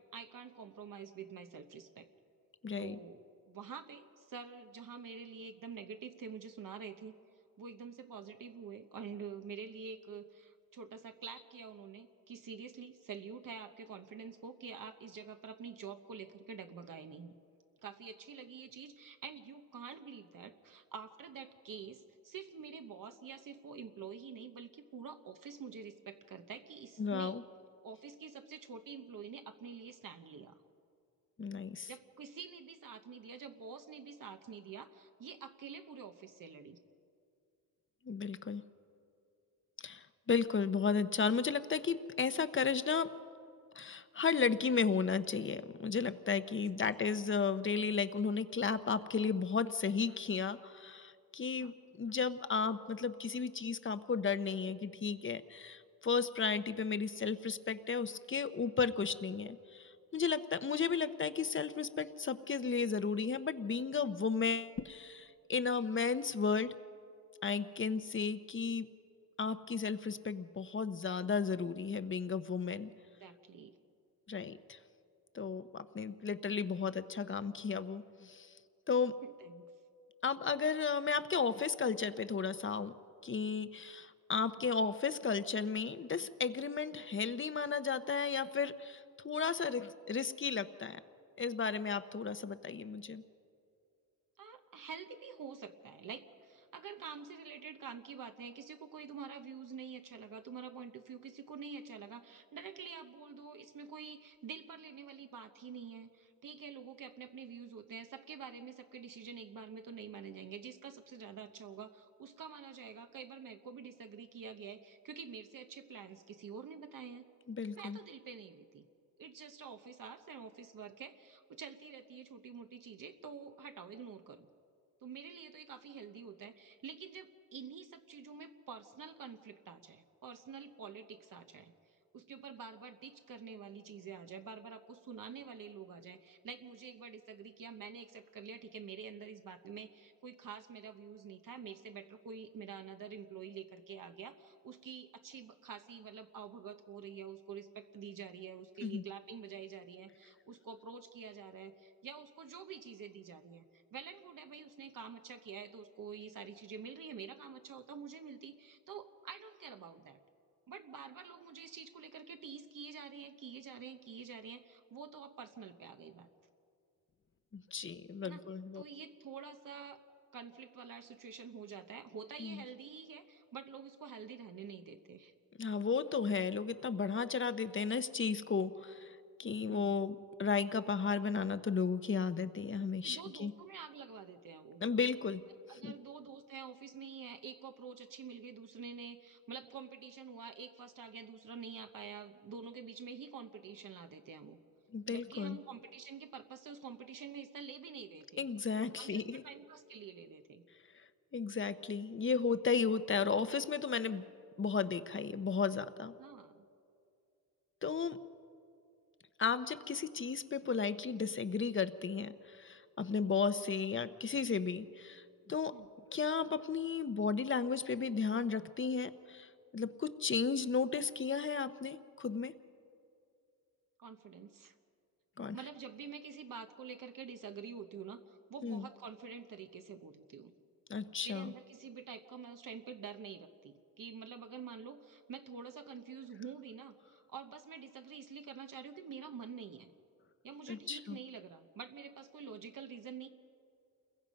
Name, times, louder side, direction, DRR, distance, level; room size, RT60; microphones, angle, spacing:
voice 1, 0.1-2.1 2.8-3.2 3.5-7.1 7.6-17.3 17.8-27.4 27.8-30.6 31.9-36.8 51.6-51.7 73.2-73.8 79.2-79.7 84.5-84.6 94.4-117.2 117.8-118.8 119.2-124.5 125.0-160.2 160.7-166.3 168.2-168.4 168.7-170.0 170.3-175.3 179.7-179.9 183.0-184.8 185.7-194.6 195.1-198.4 199.0-200.6 206.2-206.6 215.7-215.9 224.0-224.7 225.5-230.5 231.2-239.9 240.4-243.3, right 6 dB, 65° right, 7 dB, 1.0 m, -48 dB
voice 2, 2.6-3.0 27.0-27.4 31.4-31.9 38.0-38.6 39.8-43.1 43.8-66.8 67.4-68.9 69.4-72.9 74.3-74.8 75.3-78.5 78.9-79.1 80.2-82.9 83.2-91.0 91.4-93.2 117.5-118.0 148.8-149.0 167.5-168.8 172.4-172.6 175.6-183.5 184.8-185.4 185.8-185.9 194.9-195.6 198.4-199.4 201.3-204.2 204.6-206.1 207.8-208.2 209.4-215.7 216.1-219.5 219.7-222.5 225.4-225.6 228.6-228.9 230.9-231.5 240.7-241.2, left 5 dB, 35° left, 12 dB, 0.8 m, -34 dB
29.5 x 22.0 x 5.3 m, 2.4 s
wide cardioid pair, 145°, 35 cm